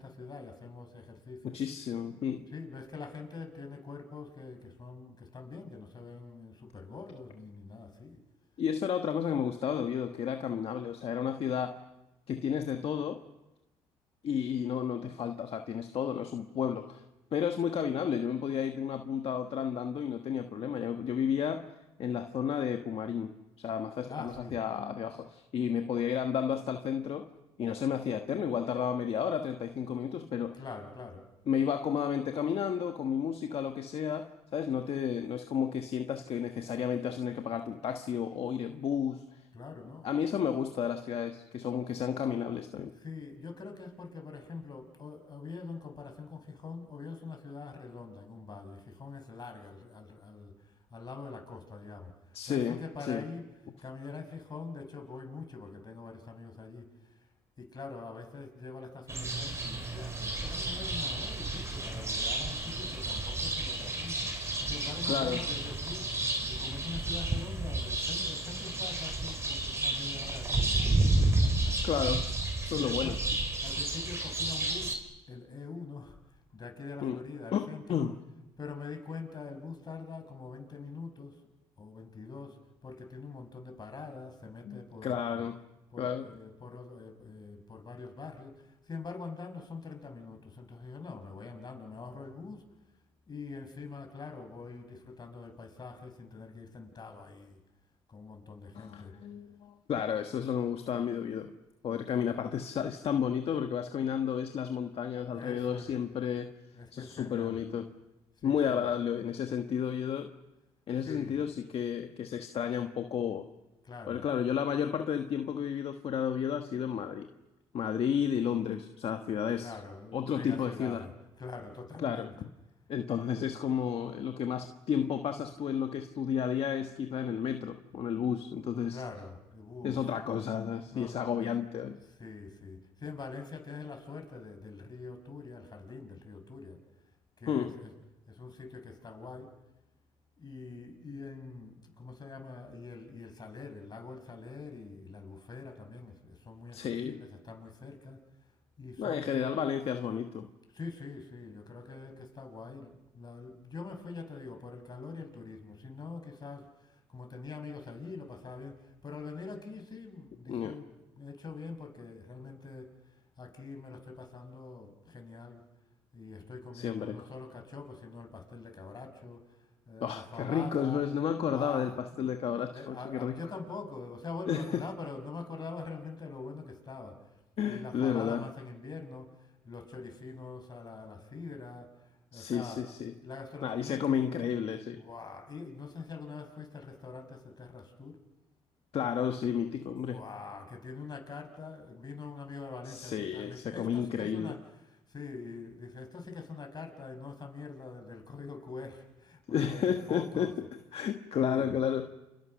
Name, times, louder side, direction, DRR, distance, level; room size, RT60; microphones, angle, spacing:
voice 1, 0.0-1.6 2.5-8.2 24.1-24.6 30.5-31.3 39.5-40.1 42.9-57.2 57.6-66.2 66.5-71.9 72.7-73.2 73.6-75.0 75.3-78.1 78.6-81.4 81.8-85.5 85.9-92.7 93.3-97.6 98.1-99.2 105.3-105.9 106.7-107.6 108.4-108.9 111.0-111.4 113.8-114.3 119.6-122.3 128.7-130.1 130.9-131.3 132.0-136.8 137.4-138.0 138.3-139.5 140.4-148.2 148.8-149.5 150.7-165.6 166.1-169.6 169.9-171.0 171.5-172.3 172.7-177.3 177.7-181.9 182.3-182.9 183.2-184.3 184.9-188.2 190.0-200.6 201.4-201.8, left 4 dB, 40° left, 5 dB, 5.5 m, -44 dB
voice 2, 1.4-2.5 8.6-11.8 12.3-13.2 14.2-17.0 17.3-21.6 22.0-27.3 27.6-30.6 31.5-34.3 34.5-39.4 40.0-42.9 52.3-53.2 65.0-65.4 71.8-72.3 72.6-73.2 77.0-77.2 77.5-78.1 84.6-85.6 86.0-86.2 98.7-101.5 101.8-106.5 106.9-107.9 108.4-110.3 110.9-113.5 114.1-117.3 117.7-119.7 120.1-121.0 122.0-122.5 122.9-129.0 129.8-132.0 137.5-137.7 146.7-147.2 149.0-150.5 160.5-160.7 166.7-167.2 170.0-173.4 174.5-174.8 177.6-178.5 182.3-183.1 183.6-185.0 188.9-190.2 192.9-194.5 199.5-200.5 200.9-202.1, left 8 dB, 60° left, 6 dB, 1.4 m, -32 dB
sound 1, 59.1-74.9, right 2 dB, 25° right, 5.0 m, -31 dB
29.5 x 27.0 x 6.4 m, 0.99 s
cardioid pair, 80°, 11 cm